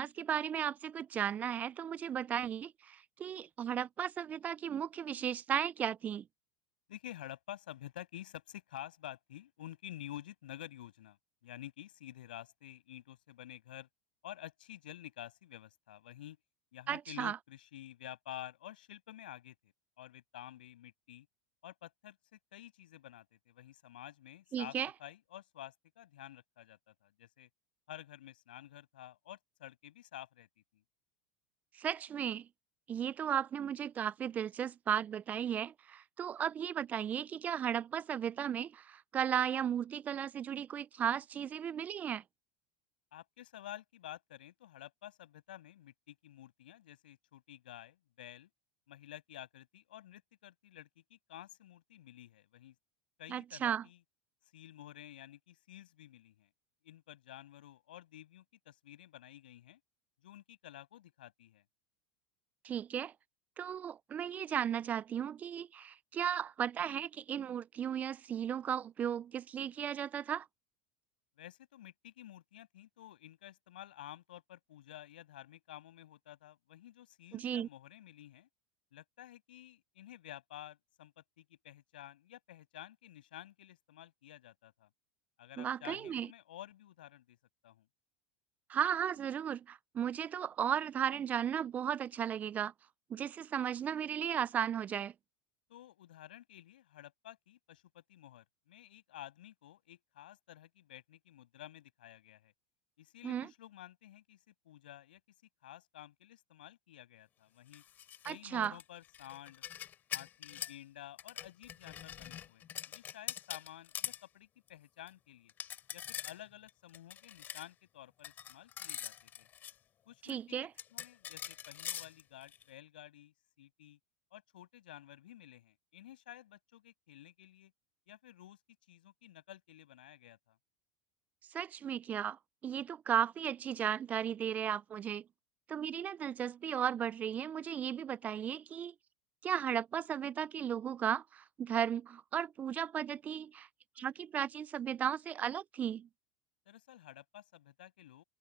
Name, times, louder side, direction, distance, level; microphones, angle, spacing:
voice 1, 0.0-6.2 16.9-17.4 24.5-24.9 31.7-32.5 32.9-42.2 53.3-53.8 62.6-63.1 63.6-70.5 77.3-77.7 85.6-86.3 88.7-92.7 93.1-95.1 103.2-103.5 108.3-108.7 120.2-120.7 131.5-135.2 135.7-138.9 139.4-143.7 144.0-146.1, right 9 dB, 30° right, 0.5 m, -35 dB
voice 2, 6.9-11.2 11.4-13.9 14.2-16.4 16.7-21.3 21.6-27.5 27.9-30.5 30.7-30.8 43.1-48.5 48.9-52.7 53.2-54.0 54.5-56.5 56.8-59.8 60.2-61.6 71.4-78.5 78.9-84.9 85.4-87.4 87.6-87.9 95.7-102.5 103.0-105.2 105.6-107.8 108.2-109.6 110.1-115.5 115.9-119.5 120.1-120.6 120.9-124.0 124.3-127.7 128.1-128.6 128.9-130.6 146.7-148.2, left 13 dB, 85° left, 7.5 m, -51 dB
sound 1, 107.7-108.3 108.6-110.8 111.2-114.2 114.7-114.8 115.1-115.2 115.5-116.4 116.7-117.7 118.2-119.7 120.3-120.4 120.8-122.6, left 10 dB, 40° left, 5.2 m, -43 dB
hypercardioid pair, 95°, 5 cm